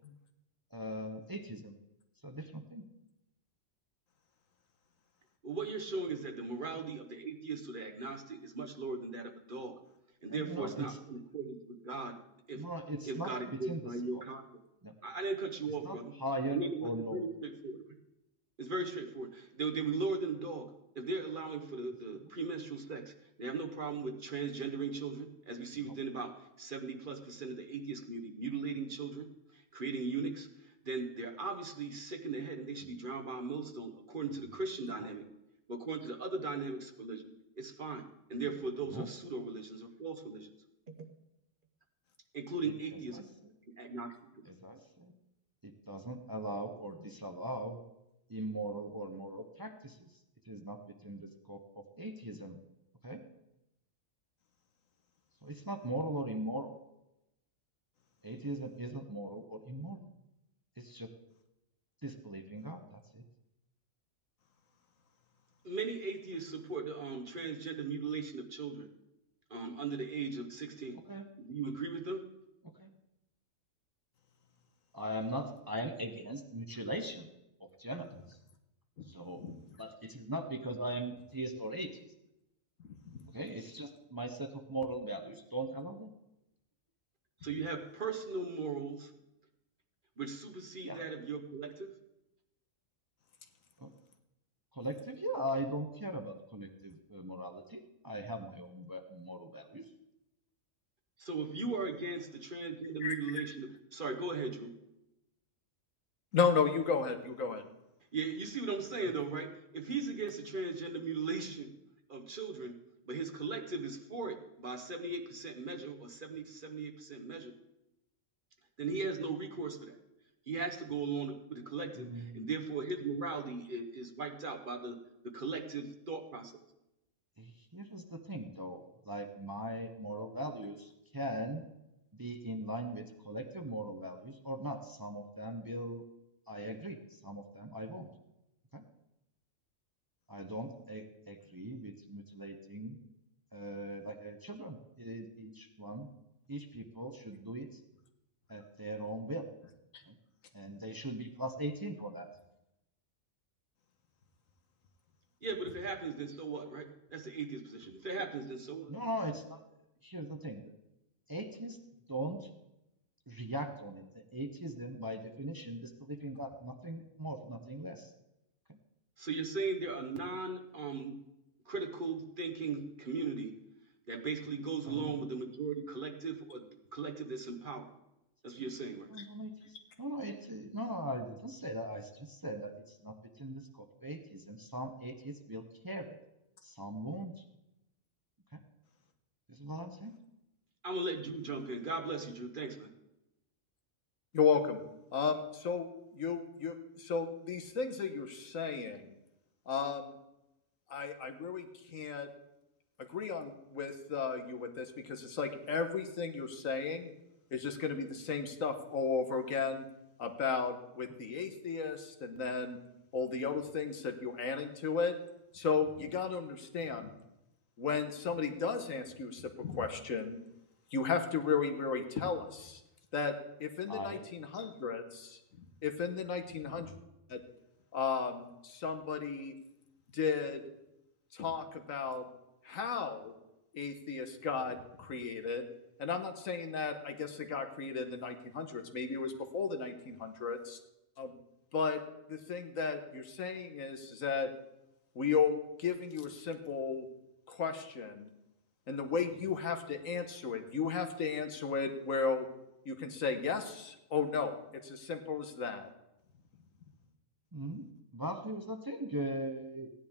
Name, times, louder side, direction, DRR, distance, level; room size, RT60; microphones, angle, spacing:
voice 1, 0.7-1.7 2.2-2.8 10.3-11.0 12.6-13.8 14.8-14.9 15.8-17.2 25.8-25.9 32.8-32.9 35.0-35.1 38.9-39.1 42.6-43.5 44.5-45.1 45.6-47.8 48.3-50.1 50.4-52.6 53.0-53.2 55.4-56.8 58.2-60.1 60.8-61.1 62.0-63.2 70.9-71.3 72.8-72.9 74.9-77.3 77.6-78.4 79.1-79.4 79.8-82.1 83.3-86.1 90.8-91.0 93.8-93.9 94.7-99.8 122.0-122.5 127.4-131.6 132.1-136.0 136.5-137.0 137.2-138.1 138.7-138.8 140.3-143.0 143.5-146.1 146.5-147.7 148.5-149.4 150.1-150.2 150.5-152.3 158.2-158.3 158.9-159.6 160.0-160.7 161.3-161.8 162.1-162.5 163.3-168.1 168.7-168.8 174.9-175.3 179.1-179.5 180.0-186.2 186.6-187.4 188.5-188.6 189.5-190.2 223.9-224.2 257.5-259.9, right 1 dB, 20° right, 4 dB, 0.7 m, -40 dB
voice 2, 5.4-9.8 10.2-12.2 12.5-12.6 13.1-14.4 15.0-16.1 16.5-17.8 18.6-23.1 23.4-35.2 35.7-37.2 37.6-40.5 40.9-41.1 42.3-43.3 43.8-44.4 65.6-68.9 69.5-71.0 71.4-72.3 87.4-89.1 90.2-91.9 101.2-104.7 108.1-111.7 112.1-112.8 113.1-117.5 118.8-120.0 120.5-125.0 125.3-126.5 155.4-158.9 169.2-171.2 171.7-173.6 174.1-177.9 178.4-179.1 190.8-192.9, right 4 dB, 40° right, 5 dB, 1.1 m, -38 dB
voice 3, 103.0-103.4 106.3-107.6 149.9-150.0 194.3-194.8 195.1-199.1 199.7-200.1 200.9-202.3 203.0-207.1 207.5-209.9 210.2-212.8 213.1-215.1 215.5-217.1 217.8-220.4 220.9-222.8 223.1-223.3 223.6-226.9 227.3-227.4 227.9-229.5 230.1-230.6 231.3-232.3 232.6-233.3 233.7-235.6 236.0-240.8 241.2-241.3 241.7-242.0 242.3-244.5 245.1-247.1 247.5-248.3 248.9-252.5 252.8-254.5 254.8-255.9, left 5 dB, 85° left, 6 dB, 1.6 m, -34 dB
16.5 x 10.5 x 3.6 m, 0.88 s
omnidirectional pair, 1.4 m